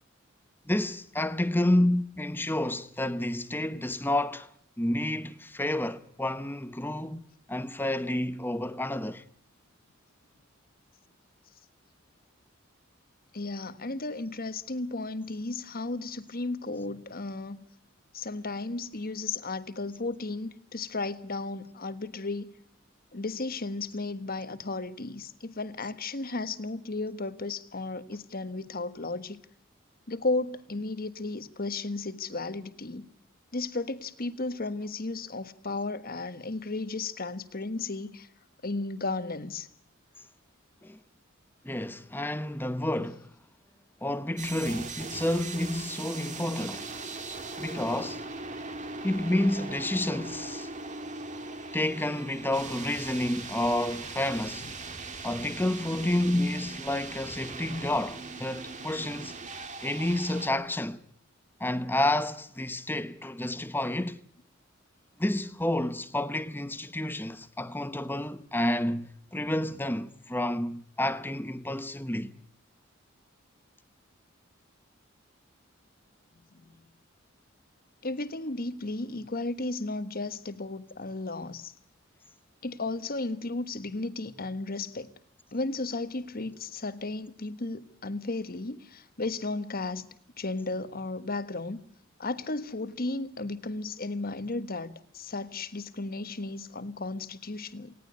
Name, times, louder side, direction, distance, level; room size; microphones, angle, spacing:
voice 1, 0.7-4.5 4.8-9.2 40.8-41.0 41.6-43.3 44.0-46.9 47.6-48.2 49.0-50.7 51.7-54.7 55.2-59.3 59.8-61.0 61.6-64.2 65.2-72.3, left 1 dB, 10° left, 0.9 m, -30 dB
voice 2, 13.3-17.6 18.1-22.5 23.1-29.4 30.1-33.1 33.5-38.3 38.6-39.7 78.0-81.7 82.6-85.1 85.5-90.0 90.4-91.8 92.2-97.9, left 3 dB, 45° left, 1.4 m, -34 dB
sound 1, 44.4-60.5, right 3 dB, 35° right, 1.9 m, -40 dB
19.5 x 17.0 x 9.9 m
head